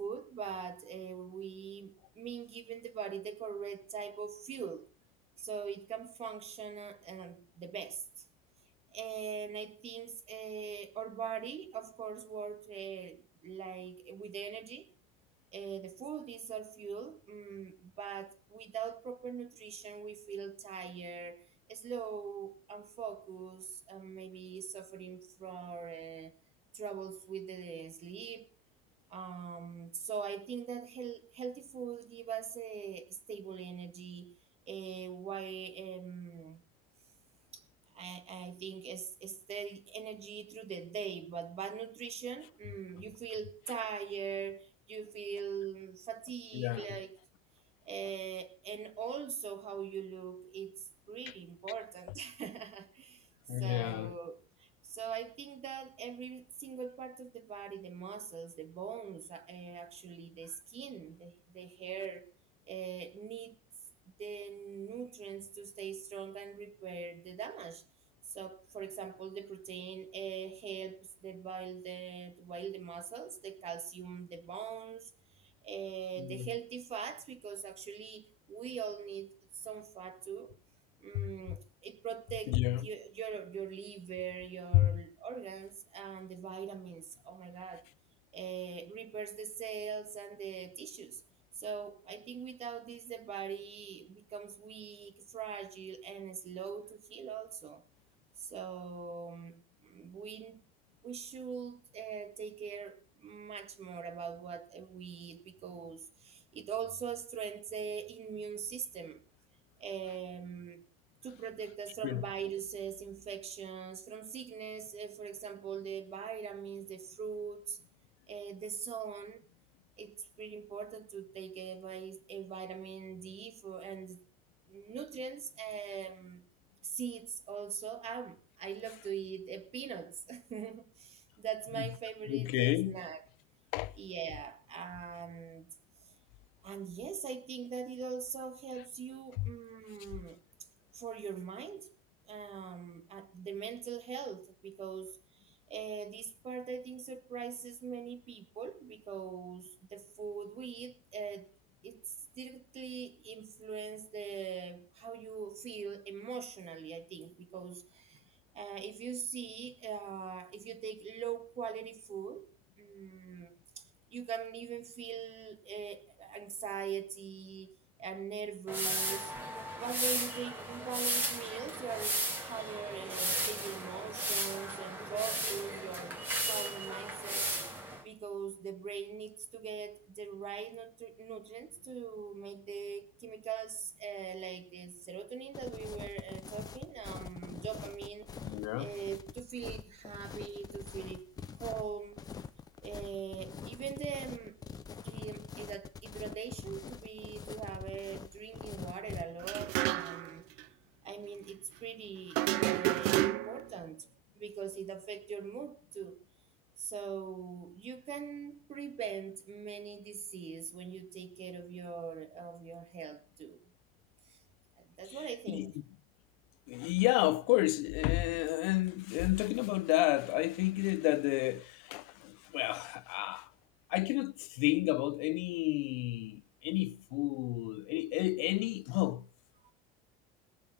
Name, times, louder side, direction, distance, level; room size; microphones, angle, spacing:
voice 1, 0.0-4.8 5.4-8.3 8.9-14.9 15.5-26.4 26.7-28.5 29.1-34.3 34.7-36.6 37.5-37.6 37.9-47.1 47.9-53.3 53.6-62.3 62.7-63.6 64.2-67.8 68.3-80.5 81.0-87.8 88.3-91.2 91.6-97.8 98.4-100.6 101.0-109.2 109.8-110.8 111.2-117.8 118.3-119.4 120.0-124.2 124.7-126.5 126.8-133.3 134.0-135.7 136.0-136.1 136.6-140.4 140.9-141.9 142.3-151.5 151.8-152.0 152.4-162.5 162.8-163.8 164.1-167.7 168.0-169.3 169.8-176.2 176.5-177.6 178.0-192.2 192.8-194.6 195.0-200.5 201.0-204.0 204.4-206.2 206.8-213.6 214.2-214.4 214.8-215.7, right 7 dB, 35° right, 1.8 m, -42 dB
voice 2, 46.5-46.9 53.5-54.1 76.2-76.5 81.1-81.3 82.5-82.9 84.7-84.9 112.0-112.2 131.8-131.9 132.3-133.0 133.7-133.9 139.4-139.5 188.4-188.9 215.5-215.7 216.7-223.5 223.9-229.3, left 19 dB, 85° left, 0.8 m, -31 dB
sound 1, 168.7-178.0, right 1 dB, 10° right, 2.3 m, -35 dB
sound 2, 185.5-199.2, left 6 dB, 20° left, 0.8 m, -45 dB
sound 3, 199.4-200.3 200.6-200.7 202.3-203.7, right 17 dB, 70° right, 0.7 m, -30 dB
20.0 x 7.1 x 5.9 m
cardioid pair, 145°, 18 cm